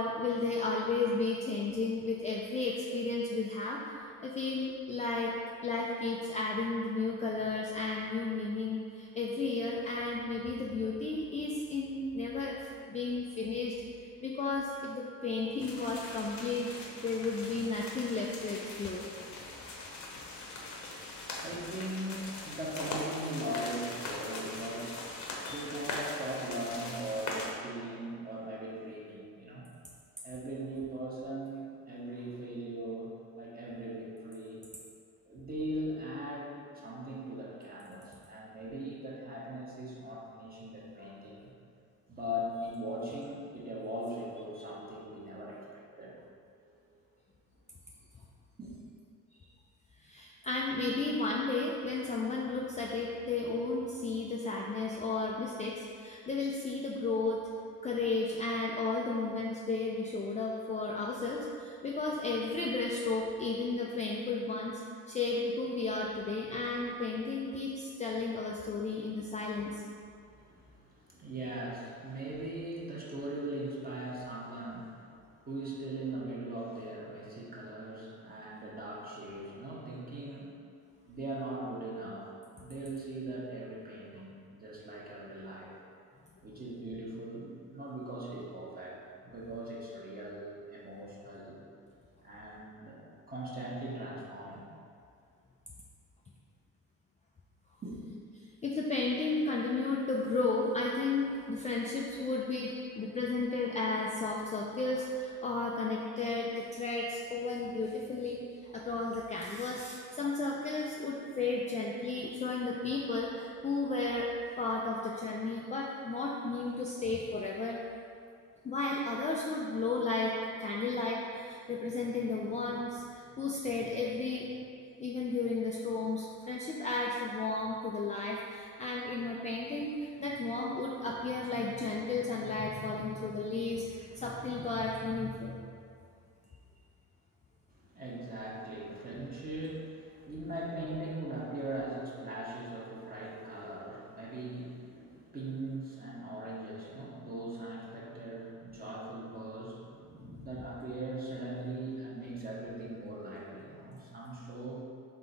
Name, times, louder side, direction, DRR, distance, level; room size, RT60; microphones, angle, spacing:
voice 1, 0.0-5.3 5.6-12.6 12.9-13.7 14.2-19.1 50.0-57.4 57.8-64.8 65.1-69.8 98.6-114.3 114.6-117.8 118.6-124.4 125.0-135.7 150.3-150.5, left 3 dB, 20° left, -2 dB, 0.3 m, -33 dB
sound 1, 15.6-27.5, left 2 dB, 50° left, 0.9 m, -41 dB
voice 2, 21.4-25.0 25.4-29.7 30.2-34.6 35.2-41.5 42.1-46.1 46.6-46.7 48.6-48.7 70.2-80.5 81.1-85.8 86.4-91.6 92.2-94.7 97.8-98.0 137.7-154.8, right 1 dB, 25° right, -4 dB, 1.1 m, -40 dB
3.7 x 3.4 x 3.9 m, 2.3 s
supercardioid pair, 80°, 37 cm